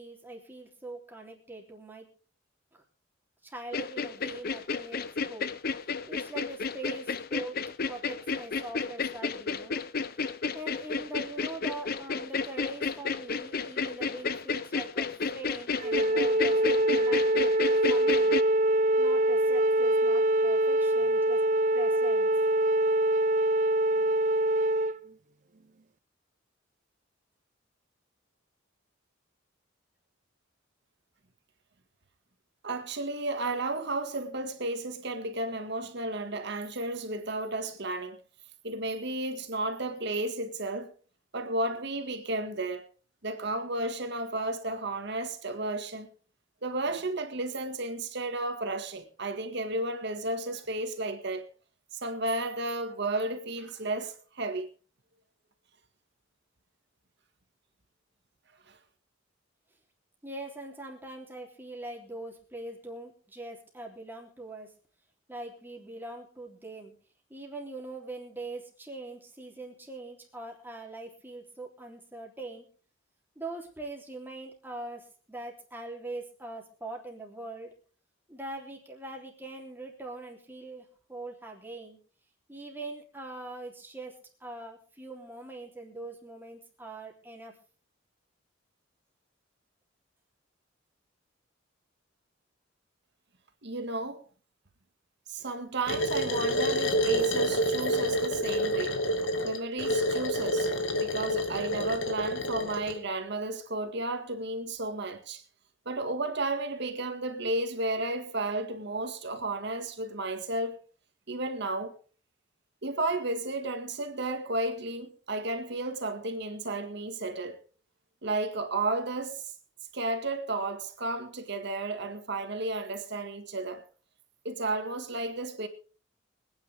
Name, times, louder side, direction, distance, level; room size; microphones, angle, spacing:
voice 1, 0.0-2.1 2.7-2.8 3.4-5.5 6.1-7.6 7.9-9.7 10.5-18.4 18.7-21.4 21.7-22.3 60.2-64.7 65.3-66.9 67.3-72.6 73.3-77.8 78.3-82.0 82.5-87.5, right 2 dB, 10° right, 3.3 m, -42 dB
sound 1, 3.7-18.4, left 5 dB, 50° left, 0.7 m, -32 dB
Wind instrument woodwind instrument, 15.8-25.0, right 1 dB, 40° right, 0.6 m, -24 dB
voice 2, 32.6-38.2 38.6-40.9 41.3-42.9 43.2-46.1 46.6-51.5 52.0-54.7 58.7-58.8 93.6-94.2 95.3-99.0 99.4-100.7 101.0-105.4 105.9-110.8 111.3-111.9 112.8-117.6 118.2-119.5 119.9-123.8 124.4-125.7, right 2 dB, 60° right, 1.9 m, -33 dB
sound 2, 95.9-103.0, equal, 70° left, 1.9 m, -28 dB
25.0 x 9.7 x 3.5 m
head